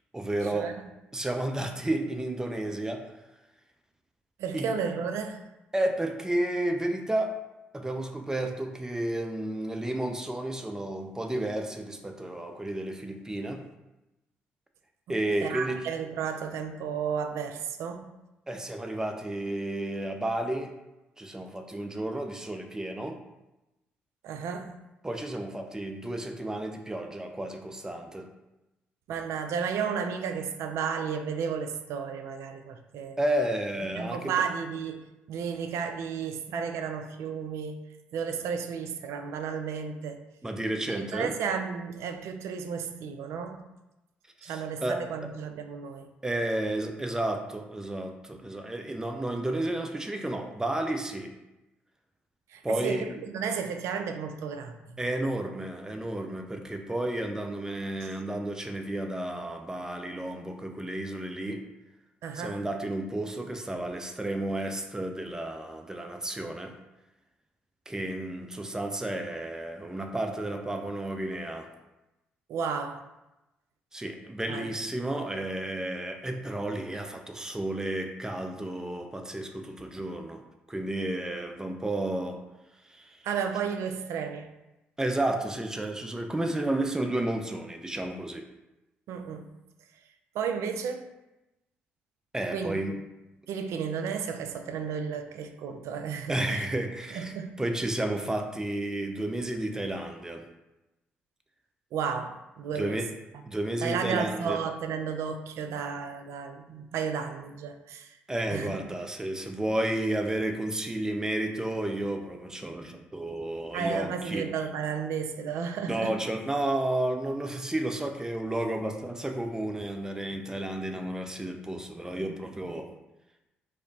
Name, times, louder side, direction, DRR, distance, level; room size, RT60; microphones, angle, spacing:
voice 1, 0.1-0.7 1.1-3.0 4.5-4.7 5.7-7.3 7.7-13.6 15.1-15.8 18.5-20.7 21.2-23.2 25.0-28.3 33.2-34.3 40.4-41.3 44.4-45.0 46.2-51.3 52.6-53.1 55.0-61.6 62.3-66.7 67.9-71.7 73.9-80.4 80.7-82.4 82.9-83.2 85.0-88.4 92.3-92.9 96.3-100.4 102.7-103.1 103.5-104.6 108.3-114.5 115.9-122.9, right 1 dB, 10° right, 5 dB, 0.5 m, -32 dB
voice 2, 4.4-5.4 15.1-18.1 24.2-24.8 29.1-33.2 33.9-37.8 38.1-40.2 40.9-43.6 44.4-46.1 52.5-54.8 62.2-62.7 72.5-73.0 74.5-74.8 83.2-84.5 89.1-89.5 90.3-91.0 92.5-92.8 93.5-96.7 97.1-97.6 101.9-103.0 103.8-108.1 108.5-108.8 113.7-116.2, right 6 dB, 65° right, 7 dB, 0.4 m, -33 dB
4.8 x 2.0 x 2.7 m, 0.97 s
hypercardioid pair, 45°, 5 cm